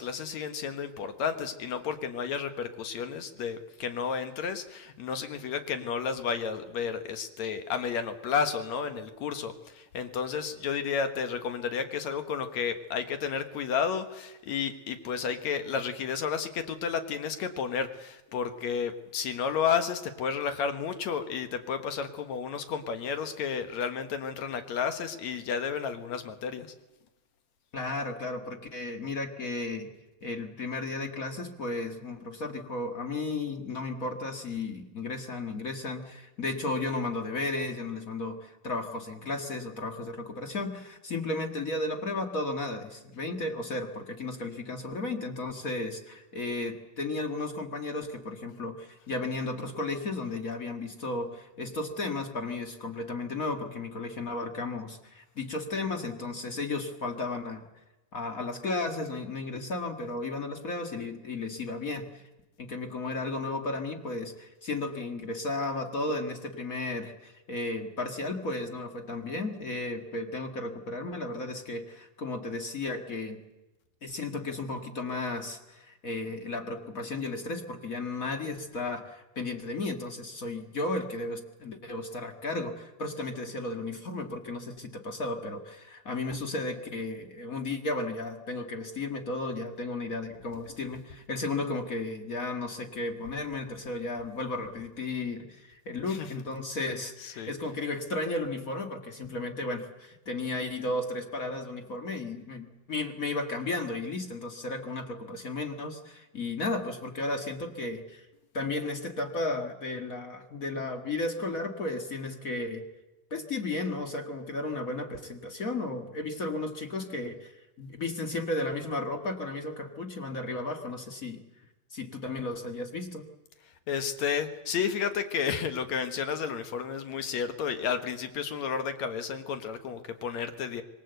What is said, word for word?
clases siguen siendo importantes, y no porque no haya repercusiones de que no entres, no significa que no las vayas a ver este, a mediano plazo, ¿no? En el curso. Entonces yo diría, te recomendaría que es algo con lo que hay que tener cuidado, y, y pues hay que, la rigidez ahora sí que tú te la tienes que poner, porque si no lo haces te puedes relajar mucho y te puede pasar como unos compañeros que realmente no entran a clases y ya deben algunas materias. Claro, claro, porque mira que el primer día de clases, pues un profesor dijo, a mí no me importa si ingresan, ingresan. De hecho, yo no mando deberes, yo no les mando trabajos en clases o trabajos de recuperación. Simplemente el día de la prueba, todo o nada, es veinte o cero, porque aquí nos califican sobre veinte. Entonces, eh, tenía algunos compañeros que, por ejemplo, ya venían de otros colegios donde ya habían visto estos temas. Para mí es completamente nuevo porque en mi colegio no abarcamos dichos temas, entonces ellos faltaban a, a, a las clases, no, no ingresaban, pero iban a las pruebas y, y les iba bien. En cambio, como era algo nuevo para mí, pues siendo que ingresaba todo en este primer eh, parcial, pues no me fue tan bien, eh, pero tengo que recuperarme. La verdad es que, como te decía, que siento que es un poquito más eh, la preocupación y el estrés, porque ya nadie está pendiente de mí, entonces soy yo el que debo, debo estar a cargo. Por eso también te decía lo del uniforme, porque no sé si te ha pasado, pero a mí me sucede que un día, bueno, ya tengo que vestirme todo, ya tengo una idea de cómo vestirme. El segundo como que ya no sé qué ponerme, el tercero ya vuelvo a repetir el look, entonces sí. Es como que digo, extraño el uniforme porque simplemente, bueno, tenía ahí dos, tres paradas de uniforme y me, me iba cambiando y listo, entonces era como una preocupación menos y nada, pues porque ahora siento que también en esta etapa de la, de la vida escolar, pues tienes que vestir bien, ¿no? O sea, como que dar una buena presentación. O he visto algunos chicos que visten siempre de la misma ropa, con el mismo capucho y van de arriba abajo. No sé si, si tú también los hayas visto. Este, sí, fíjate que lo que mencionas del uniforme es muy cierto, y al principio es un dolor de cabeza encontrar como que ponerte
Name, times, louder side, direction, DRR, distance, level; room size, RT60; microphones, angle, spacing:
voice 1, 0.0-26.7 96.2-96.3 97.2-97.5 123.9-130.8, left 7 dB, 60° left, 9 dB, 2.4 m, -32 dB
voice 2, 27.7-29.9 30.2-57.6 58.1-62.2 62.6-73.4 74.0-108.3 108.5-112.8 113.3-121.4 121.9-123.2, left 2 dB, 40° left, 5 dB, 1.2 m, -34 dB
26.0 x 21.5 x 8.0 m, 1.0 s
omnidirectional pair, 4.1 m